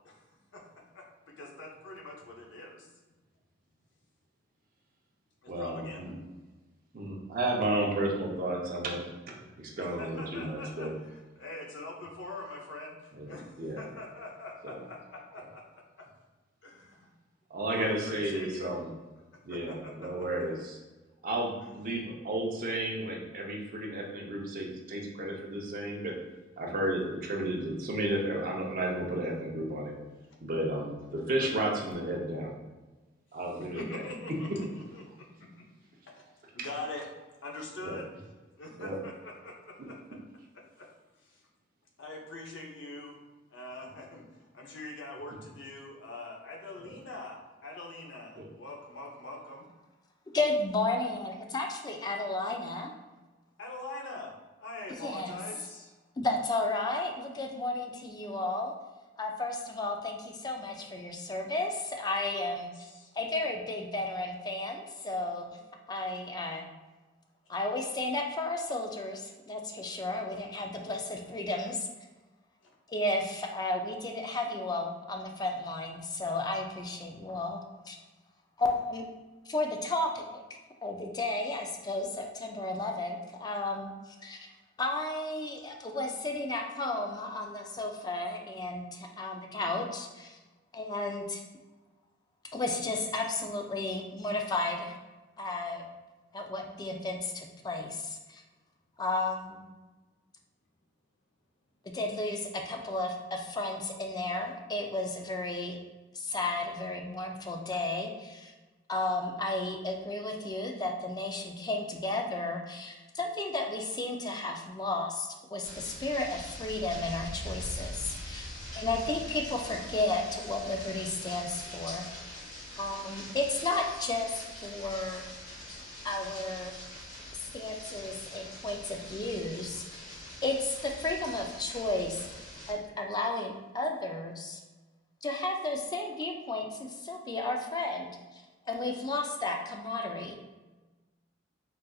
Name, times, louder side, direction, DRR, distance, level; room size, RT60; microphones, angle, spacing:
voice 1, 0.9-2.9 5.4-6.0 9.8-15.8 16.6-17.1 17.7-18.7 19.5-20.2 33.5-34.7 34.9-35.3 35.6-35.7 36.1-36.2 36.5-37.1 37.4-38.1 38.6-39.9 40.8-40.9 41.3-41.4 42.0-43.1 43.5-44.2 44.5-49.7 53.6-54.3 54.6-55.9 62.7-63.1 72.6-72.7, left 2 dB, 85° left, 0 dB, 0.6 m, -43 dB
voice 2, 5.5-6.1 6.9-10.9 13.2-13.3 13.6-13.9 14.6-14.8 17.5-18.9 19.4-20.8 21.2-26.1 26.6-29.9 30.4-32.5 33.3-34.0 34.5-34.6 37.8-38.0 38.8-39.0 48.4-48.5, right 1 dB, 50° right, 0 dB, 0.6 m, -33 dB
voice 3, 50.3-52.9 55.0-55.4 56.2-58.7 59.2-62.7 63.2-65.6 65.9-66.7 67.5-71.9 72.9-77.6 77.9-78.0 78.6-79.1 79.5-80.4 80.8-83.9 84.2-84.5 84.8-90.4 90.7-91.4 92.5-95.0 95.4-95.8 96.3-98.4 99.0-99.6 101.9-105.8 106.1-108.5 108.9-122.1 122.8-125.2 126.0-126.7 127.5-129.9 130.4-132.3 132.7-134.6 135.2-140.4, left 2 dB, 20° left, 3 dB, 0.3 m, -33 dB
sound 1, 115.6-132.7, left 1 dB, 45° left, 1.1 m, -43 dB
4.0 x 2.4 x 2.3 m, 1.2 s
head